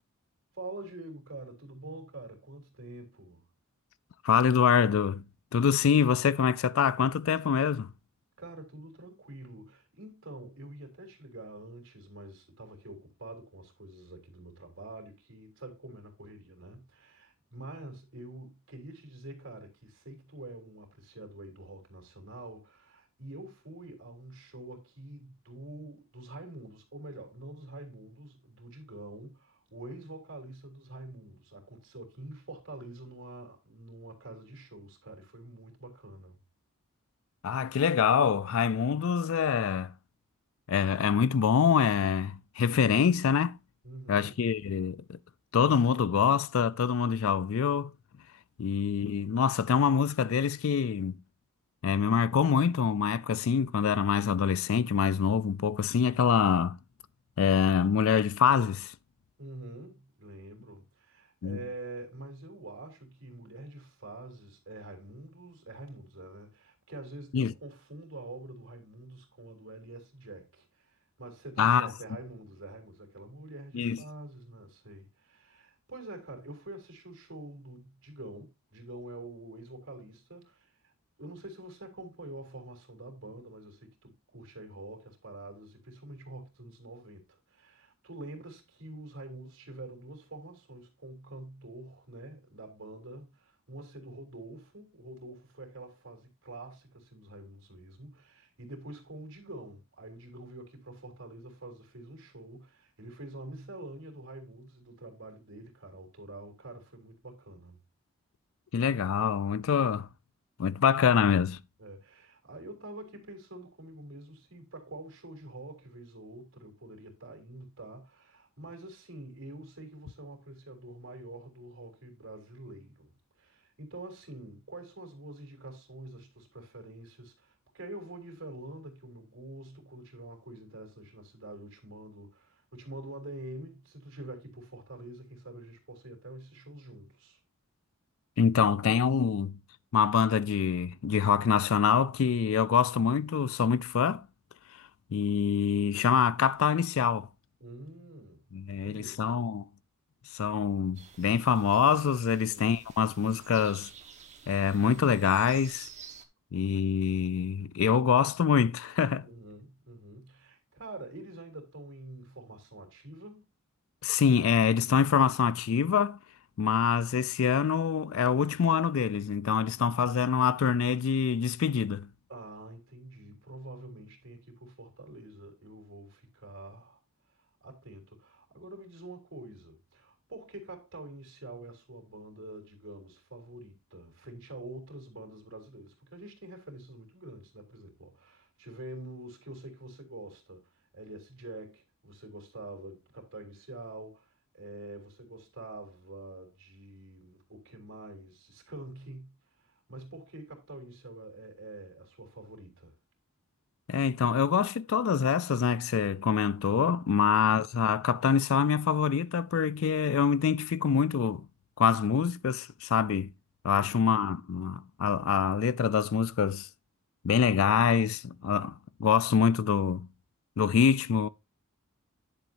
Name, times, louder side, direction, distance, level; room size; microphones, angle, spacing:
voice 1, 0.5-3.4 8.4-36.4 43.8-44.3 59.4-80.9 81.2-107.8 111.8-123.1 123.4-137.4 147.6-148.4 148.8-149.3 152.3-152.7 159.2-163.5 172.3-177.0 177.6-199.3 199.6-202.9 207.1-207.6 213.7-214.1, right 2 dB, 60° right, 3.5 m, -46 dB
voice 2, 4.2-5.2 5.5-7.9 37.4-39.9 40.7-43.6 44.1-45.2 45.5-47.9 48.6-51.2 51.8-56.8 57.4-58.9 61.4-61.6 67.3-67.5 71.6-71.9 73.7-74.0 108.7-110.1 110.6-111.6 138.4-139.6 139.9-144.3 145.1-147.3 148.5-149.6 150.3-153.9 154.5-155.9 156.5-159.3 164.0-166.2 166.6-172.1 203.9-211.5 211.8-213.3 213.6-216.7 217.2-220.1 220.6-221.3, left 7 dB, 65° left, 0.4 m, -25 dB
sound 1, 150.9-156.2, right 7 dB, 30° right, 1.2 m, -51 dB
11.0 x 7.4 x 2.6 m
head